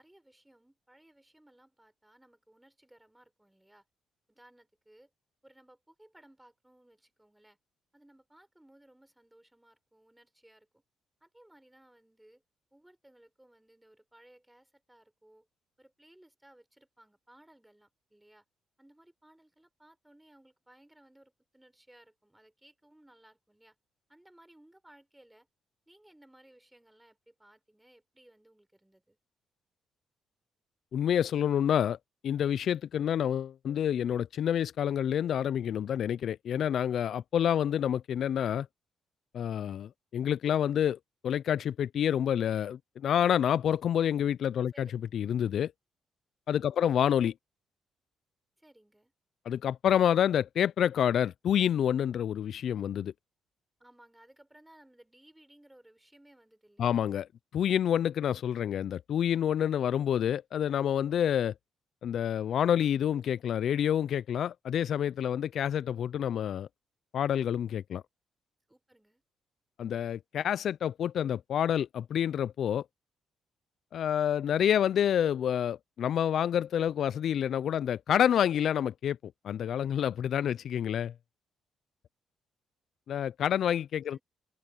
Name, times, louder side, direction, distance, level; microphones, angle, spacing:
voice 1, 0.0-3.8 4.3-5.1 5.4-7.6 7.9-10.8 11.2-12.4 12.7-15.5 15.8-18.4 18.8-23.8 24.1-25.5 25.9-29.2 44.7-44.9 46.8-47.3 48.6-49.1 53.8-57.1 68.7-69.2 84.1-84.2, right 1 dB, 5° right, 6.0 m, -60 dB
voice 2, 30.9-32.0 32.2-38.7 39.3-41.0 41.2-44.9 45.1-45.7 46.5-47.3 49.5-53.1 56.8-57.3 57.5-61.5 62.0-66.7 67.1-68.0 69.8-72.8 73.9-79.2 79.4-81.1 83.1-84.2, left 9 dB, 65° left, 0.3 m, -28 dB
cardioid pair, 90°, 0 cm